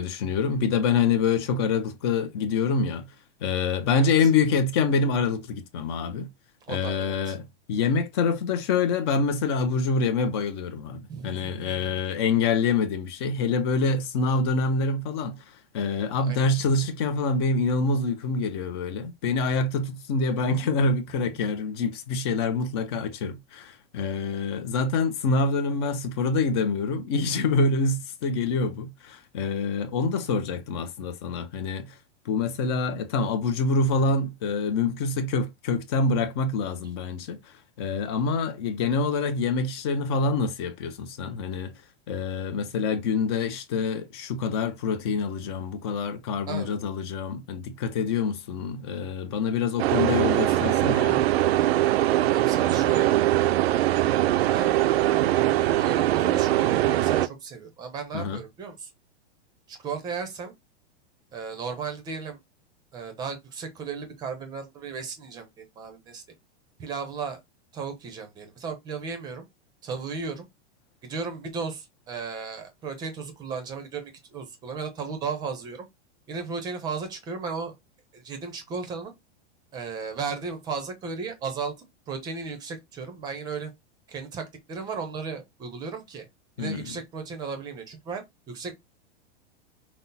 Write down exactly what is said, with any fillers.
düşünüyorum. Bir de ben hani böyle çok aralıklı gidiyorum ya. Ee, bence en büyük etken benim aralıklı gitmem abi. O da evet. Ee, yemek tarafı da şöyle. Ben mesela abur cubur yemeye bayılıyorum abi. Hani e, engelleyemediğim bir şey. Hele böyle sınav dönemlerim falan. Ee, abi Aynen. ders çalışırken falan benim inanılmaz uykum geliyor böyle. Beni ayakta tutsun diye ben kenara bir kraker, cips bir şeyler mutlaka açarım. Ee, zaten sınav dönemi ben spora da gidemiyorum. İyice böyle üst üste geliyor bu. Ee, onu da soracaktım aslında sana. Hani bu mesela e, tamam abur cuburu falan e, mümkünse kök, kökten bırakmak lazım bence. E, ama genel olarak yemek işlerini falan nasıl yapıyorsun sen? Hani e, mesela günde işte şu kadar protein alacağım, bu kadar Evet. karbonhidrat alacağım. Hani dikkat ediyor musun? E, bana biraz o konuda yol göstersene. Abi sana şöyle yapıyorum. Ben e, çikolata yemeyi mesela çok seviyorum. Ama ben ne Hı hı. yapıyorum biliyor musun? Çikolata yersem e, normalde diyelim e, daha yüksek kalorili bir karbonhidratlı bir besin yiyeceğim diyelim abi nesneyim. Pilavla tavuk yiyeceğim diyelim. Mesela o pilavı yemiyorum. Tavuğu yiyorum. Gidiyorum bir doz e, protein tozu kullanacağım. Gidiyorum iki doz kullanıyorum ya da tavuğu daha fazla yiyorum. Yine proteini fazla çıkıyorum. Ben o yediğim çikolatanın e, verdiğim fazla kaloriyi azaltıp proteinini yüksek tutuyorum. Ben yine öyle kendi taktiklerim var onları uyguluyorum ki yine Hmm. yüksek protein alabileyim diye. Çünkü ben yüksek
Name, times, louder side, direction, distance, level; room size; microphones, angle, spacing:
voice 1, 0.0-3.1 3.4-6.3 6.7-15.4 15.7-31.9 32.3-37.4 37.8-41.7 42.1-51.3 58.1-58.4 86.6-86.8, left 4 dB, 25° left, 0.4 m, -26 dB
voice 2, 3.9-4.3 6.6-7.4 11.1-11.9 16.2-16.5 16.8-16.9 21.1-21.2 46.5-46.8 52.3-53.3 53.7-53.9 54.5-54.7 55.5-58.9 59.7-60.5 61.3-62.4 62.9-66.2 66.8-67.4 67.7-69.5 69.8-70.5 71.0-75.9 76.3-77.7 78.1-79.1 79.7-81.7 82.1-83.7 84.1-86.3 86.6-88.7, right 5 dB, 10° right, 0.6 m, -35 dB
sound 1, 49.8-57.3, right 14 dB, 65° right, 0.5 m, -22 dB
5.8 x 2.0 x 4.0 m
supercardioid pair, 170°, 33 cm